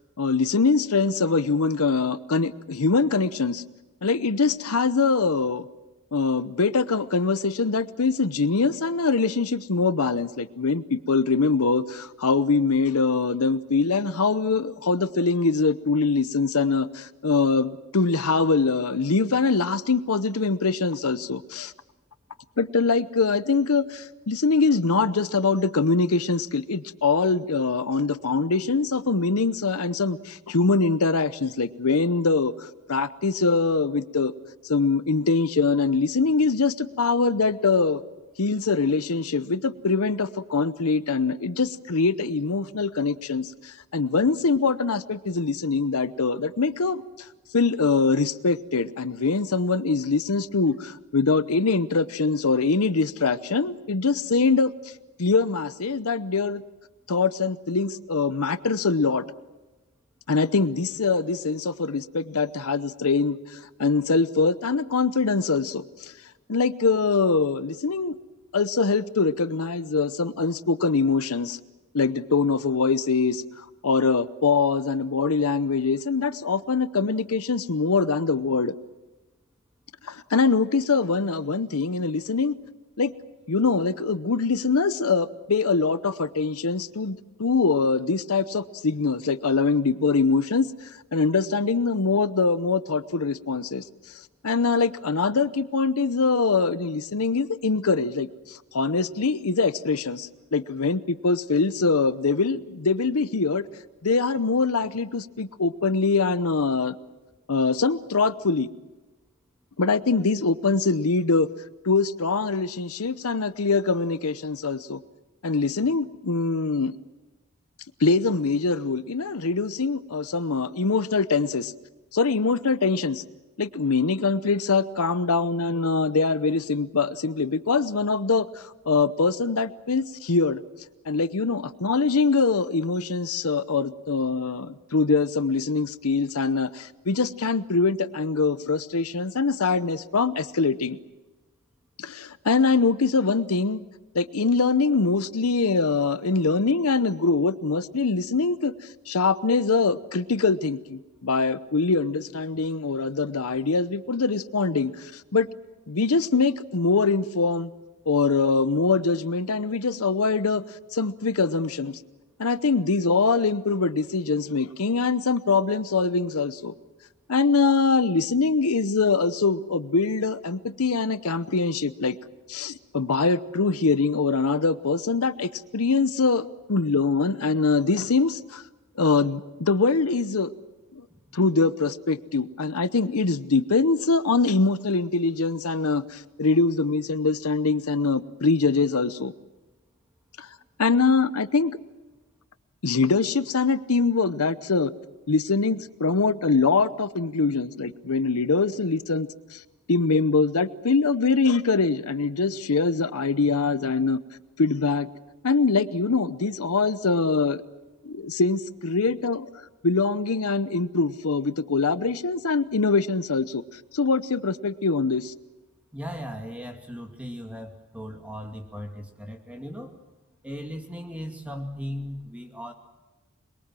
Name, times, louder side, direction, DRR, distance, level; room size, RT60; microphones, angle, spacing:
voice 1, 0.2-3.6 4.0-5.7 6.1-21.7 22.6-34.3 34.7-38.0 38.4-47.3 47.5-54.7 55.2-56.6 57.1-59.2 60.3-66.1 66.5-68.2 68.5-71.6 71.9-73.4 73.8-78.7 80.1-82.5 83.0-83.1 83.5-90.7 91.1-93.8 94.4-103.6 104.0-107.0 107.5-108.7 109.8-111.5 111.8-115.0 115.4-116.9 118.0-121.7 122.1-123.2 123.6-130.6 131.1-141.0 142.0-143.8 144.1-148.7 149.1-155.5 155.9-157.7 158.1-160.6 160.9-162.0 162.4-166.7 167.3-172.2 172.5-178.6 179.0-180.5 180.9-181.1 181.3-189.3 190.4-190.5 190.8-191.7 192.8-194.9 195.3-199.6 199.9-204.2 204.6-205.1 205.4-207.6 208.0-209.5 209.8-213.6 213.9-215.3, left 4 dB, 80° left, 14 dB, 0.8 m, -23 dB
voice 2, 215.9-219.9 220.4-222.7, equal, 5° right, 3 dB, 2.4 m, -37 dB
26.5 x 22.0 x 7.6 m, 1.1 s
head